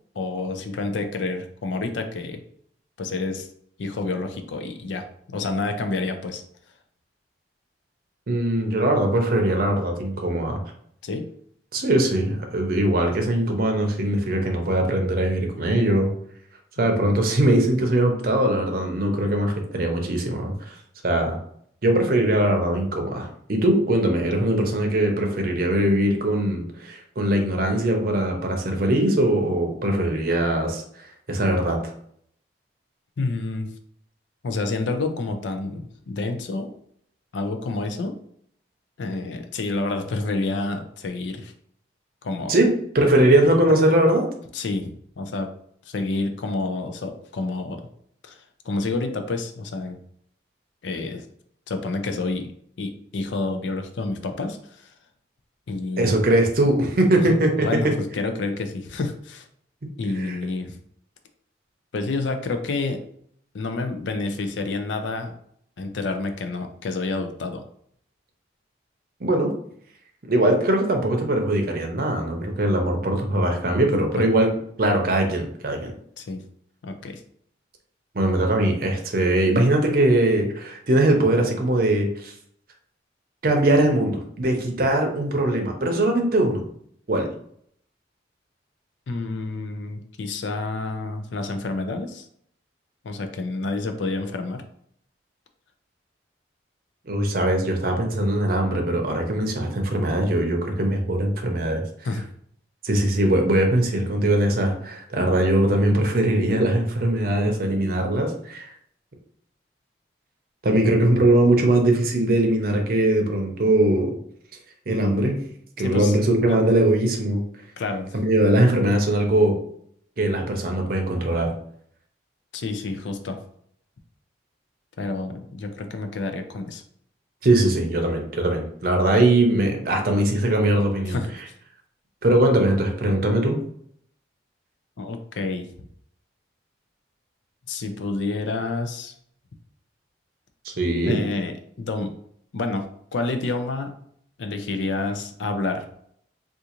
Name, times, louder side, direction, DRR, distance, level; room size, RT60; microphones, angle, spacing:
voice 1, 0.2-2.4 3.0-3.5 3.8-6.4 11.0-11.3 33.2-33.7 34.4-36.7 37.3-38.2 39.0-41.5 42.2-42.5 44.5-45.5 45.9-47.9 48.2-48.4 48.6-50.0 50.8-51.3 51.7-52.5 52.8-54.9 55.7-56.2 57.6-59.5 60.0-60.8 61.9-63.0 63.5-65.3 65.8-67.6 74.2-74.3 74.9-75.0 76.2-76.4 76.8-77.2 89.1-92.3 93.0-94.6 102.0-102.2 115.8-116.2 116.5-116.6 117.8-118.2 122.5-123.4 125.0-126.8 131.1-131.3 135.0-135.7 137.7-139.1 141.1-142.1 142.5-142.9 143.1-144.0 144.4-145.8, left 3 dB, 75° left, 6 dB, 0.4 m, -28 dB
voice 2, 8.3-10.6 11.7-16.1 16.8-20.7 21.0-21.4 21.8-30.8 31.3-31.8 42.5-44.3 56.0-57.7 60.3-60.4 69.2-69.5 70.3-74.5 74.8-75.9 78.1-82.3 83.4-86.6 87.1-87.3 97.1-101.8 102.8-108.7 110.6-114.2 114.9-115.4 115.8-117.4 118.1-119.6 120.2-121.5 127.4-131.2 132.2-133.6 140.6-141.2, right 1 dB, 50° right, 3 dB, 0.6 m, -21 dB
3.7 x 2.4 x 2.9 m, 0.65 s
head